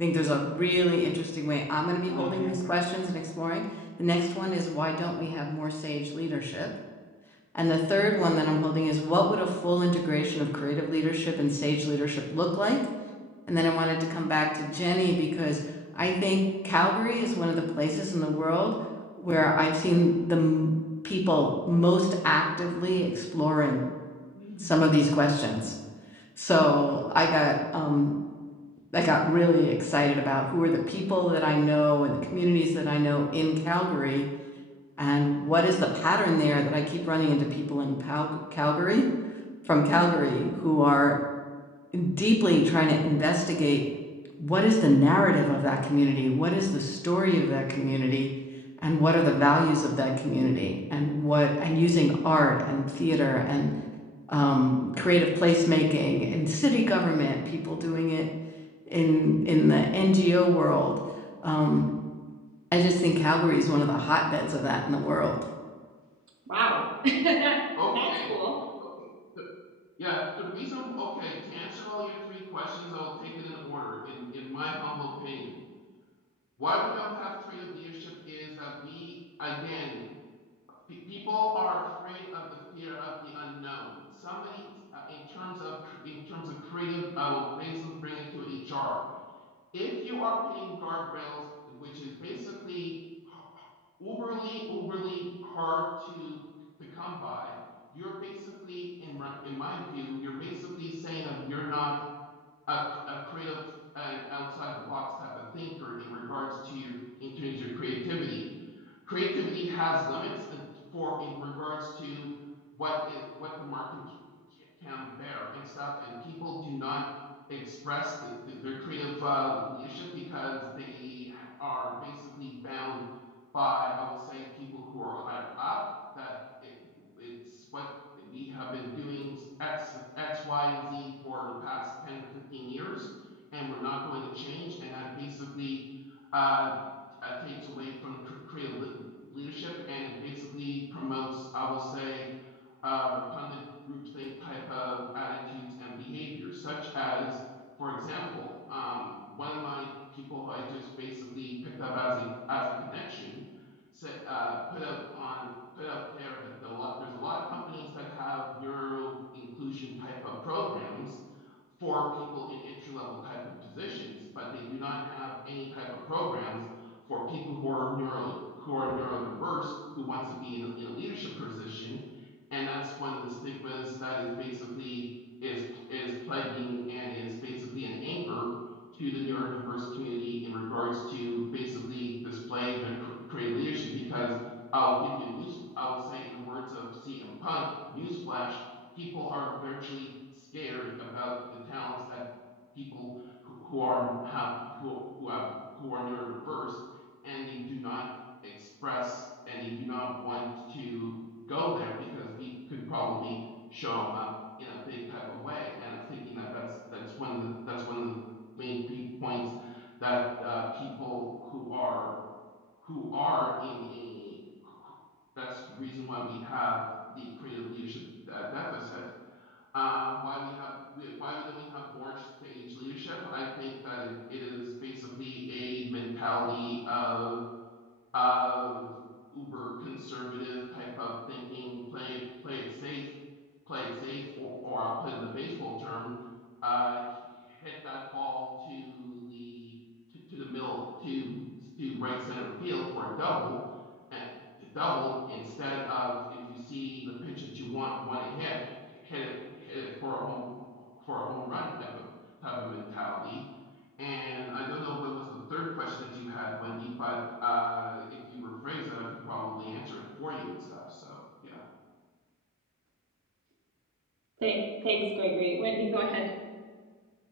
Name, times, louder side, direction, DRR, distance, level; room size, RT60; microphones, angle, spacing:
voice 1, 0.0-6.7 7.5-12.8 13.5-18.8 19.2-20.7 21.0-23.8 24.6-25.7 26.1-28.2 28.9-34.3 35.0-39.1 39.6-41.2 41.9-43.8 44.4-48.3 48.8-53.7 54.3-58.3 58.9-61.0 61.4-61.9 62.7-65.4, left 1 dB, 10° left, 1 dB, 0.6 m, -25 dB
voice 2, 2.1-2.5 24.3-24.7 67.8-68.3 69.0-69.1 69.3-69.4 70.0-75.6 76.6-80.0 80.9-84.6 84.9-89.0 89.7-93.0 93.3-93.6 94.0-96.4 96.8-97.5 97.9-102.0 102.7-103.6 103.9-106.9 107.2-108.5 108.8-110.6 110.9-112.3 112.8-114.2 114.8-117.1 117.5-123.0 123.5-125.8 126.1-126.3 126.6-127.9 128.2-133.1 133.5-135.8 136.1-136.7 137.2-142.3 142.8-147.4 147.8-153.4 153.9-161.2 161.8-175.1 175.4-175.6 175.9-178.5 178.9-184.3 184.7-188.6 189.0-192.2 192.7-196.8 197.2-198.1 198.4-201.1 201.5-203.4 203.7-204.3 204.6-208.2 208.6-212.1 212.8-214.9 215.4-219.1 219.3-227.4 228.1-228.9 229.3-233.1 233.7-236.1 236.6-237.2 237.5-239.7 240.3-241.4 241.8-243.6 244.1-244.3 244.6-248.6 249.0-252.0 252.4-253.4 254.0-261.6, left 2 dB, 90° left, -4 dB, 1.1 m, -36 dB
voice 3, 66.5-67.6 67.9-68.5 264.4-266.3, right 2 dB, 65° right, 1 dB, 0.8 m, -27 dB
7.2 x 5.8 x 2.3 m, 1.5 s
head